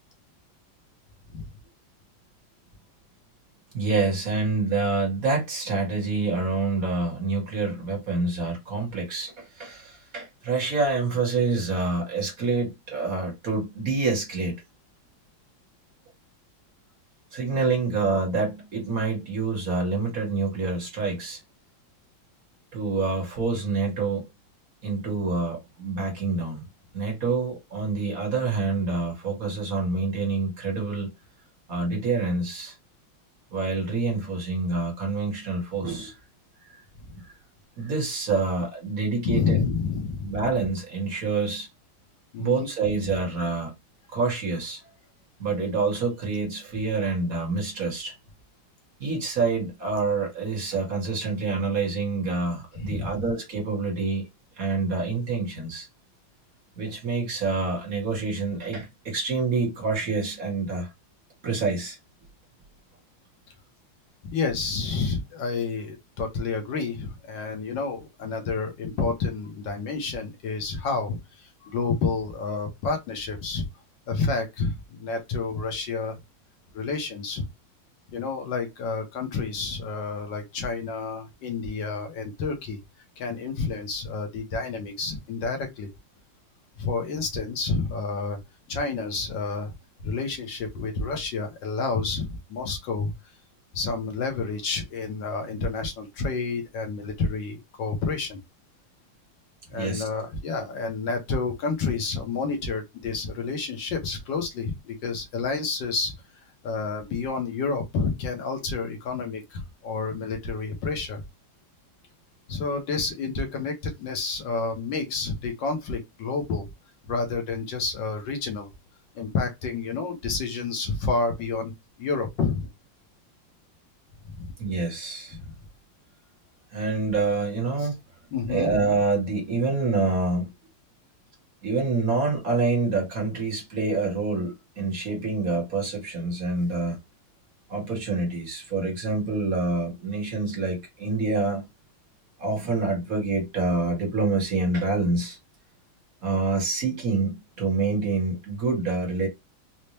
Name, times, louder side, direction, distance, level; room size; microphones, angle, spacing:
voice 1, 3.7-14.6 17.3-21.4 22.7-24.2 24.8-26.6 26.9-31.1 31.7-32.7 33.5-36.2 36.7-36.8 37.1-37.3 37.8-39.6 40.2-41.7 42.4-43.7 44.1-44.8 45.4-48.2 49.0-54.3 54.6-55.9 56.8-60.9 61.4-62.0 99.7-100.0 124.6-125.4 126.7-127.9 128.5-130.5 131.6-137.0 137.7-141.7 142.4-145.4 146.2-149.3, right 3 dB, 45° right, 1.6 m, -27 dB
voice 2, 39.2-40.4 42.3-42.7 52.8-53.1 64.2-73.6 74.1-76.2 76.7-77.4 78.1-82.8 83.2-85.9 86.8-88.4 88.7-89.7 90.0-93.1 93.7-98.4 99.7-106.1 106.6-111.2 112.5-116.7 117.0-118.7 119.1-121.7 122.0-122.7 124.3-124.5 125.3-125.5 128.3-128.7, left 4 dB, 70° left, 1.4 m, -29 dB
4.2 x 2.1 x 3.2 m
omnidirectional pair, 2.2 m